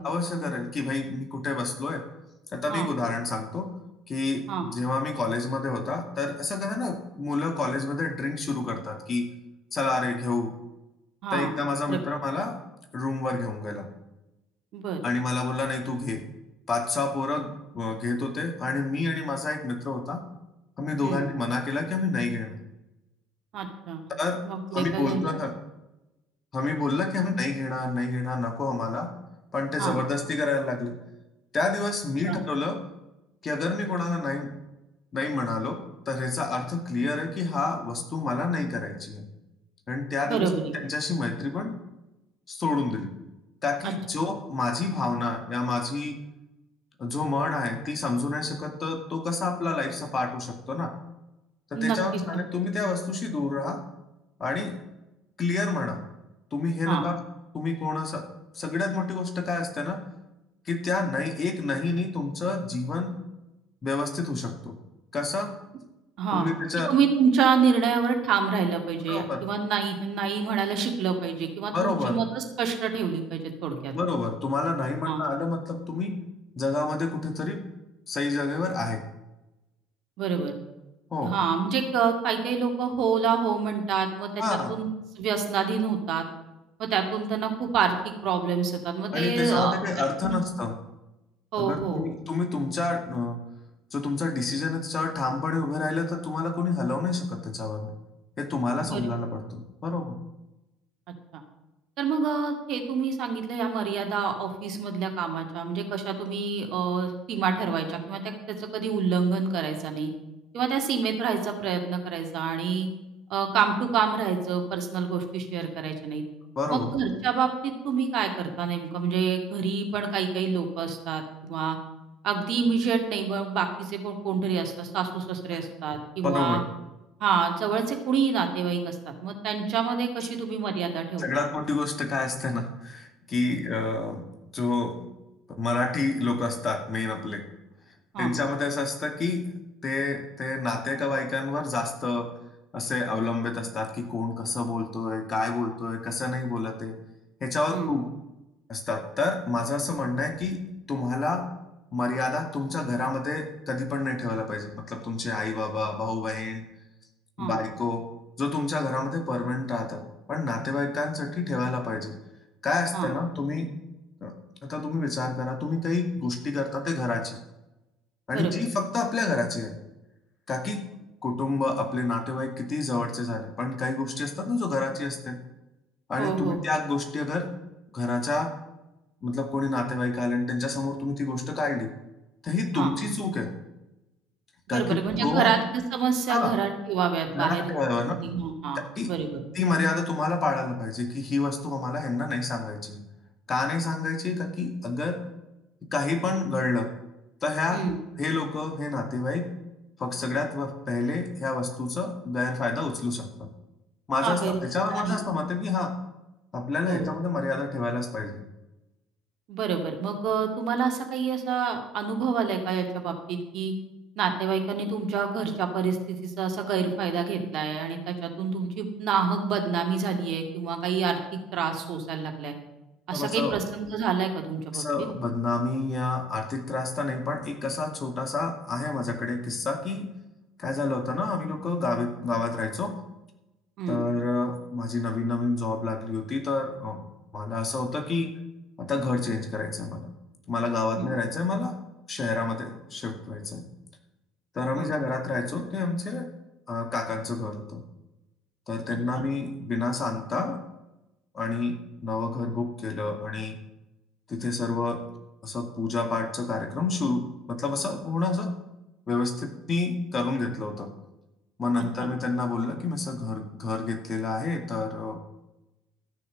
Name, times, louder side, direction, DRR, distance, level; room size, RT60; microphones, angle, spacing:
voice 1, 0.0-2.0 2.5-3.7 4.1-9.3 9.7-10.5 11.3-12.6 12.9-13.9 15.0-16.3 16.7-20.2 20.8-22.6 24.2-24.4 24.7-25.5 26.5-29.1 29.5-31.0 31.5-32.8 33.4-34.5 35.1-39.3 39.9-41.8 42.5-43.1 43.6-46.2 47.0-51.0 51.7-53.8 54.4-54.8 55.4-56.0 56.5-57.2 57.5-58.3 58.5-60.0 60.7-63.1 63.8-64.8 65.1-65.5 66.3-66.9 69.1-69.4 71.7-72.2 73.9-76.2 76.6-77.6 78.1-79.1 81.1-81.3 84.4-84.8 89.1-90.8 91.5-93.4 93.9-98.0 98.4-100.2 116.6-116.9 126.2-126.7 131.2-134.2 134.5-135.1 135.6-137.4 138.2-139.4 139.8-142.3 142.7-147.0 147.4-148.1 148.7-150.6 150.9-151.5 151.9-156.6 157.4-158.0 158.4-162.2 162.6-163.7 164.2-164.3 164.6-167.4 168.3-169.8 170.5-170.8 171.2-175.4 176.1-177.5 177.9-178.5 179.2-181.9 182.4-183.5 184.7-185.5 186.3-186.6 187.3-188.1 189.0-189.1 189.5-193.0 193.5-195.2 195.9-196.9 197.4-197.9 198.2-199.5 200.0-203.5 204.1-206.0 206.5-208.5 223.1-223.6 224.7-230.1 230.6-233.0 233.9-237.1 237.3-238.4 238.8-240.1 240.5-241.8 242.1-243.6 244.5-246.3 246.7-247.8 248.7-250.6 251.3-253.6 254.3-255.0 255.4-258.5 259.1-260.9 261.6-265.2, left 3 dB, 40° left, 5 dB, 2.4 m, -29 dB
voice 2, 11.2-11.5 11.9-12.0 14.7-15.0 21.0-21.2 23.5-24.0 24.4-25.4 29.8-29.9 32.2-32.4 40.2-40.7 43.8-44.3 51.7-52.2 56.9-57.0 66.2-66.5 66.9-73.9 75.1-75.2 80.2-80.6 81.2-84.9 85.2-86.2 86.8-90.3 91.5-92.0 98.8-99.0 101.3-101.4 102.0-110.1 110.5-112.9 113.3-116.2 116.7-121.8 122.2-126.6 127.2-131.5 133.5-133.6 138.1-138.3 147.7-147.9 157.4-157.6 162.9-163.1 168.3-168.5 176.2-176.6 182.7-182.9 184.7-187.7 188.2-188.8 189.1-189.4 197.7-198.0 204.2-204.6 204.9-205.2 206.9-207.1 209.5-213.7 214.2-221.2 221.5-222.5 223.1-224.8 233.8-234.0 240.9-241.1 244.8-244.9 262.0-262.1, right 6 dB, 60° right, 4 dB, 2.1 m, -27 dB
13.5 x 6.8 x 7.5 m, 0.97 s
hypercardioid pair, 60°, 0 cm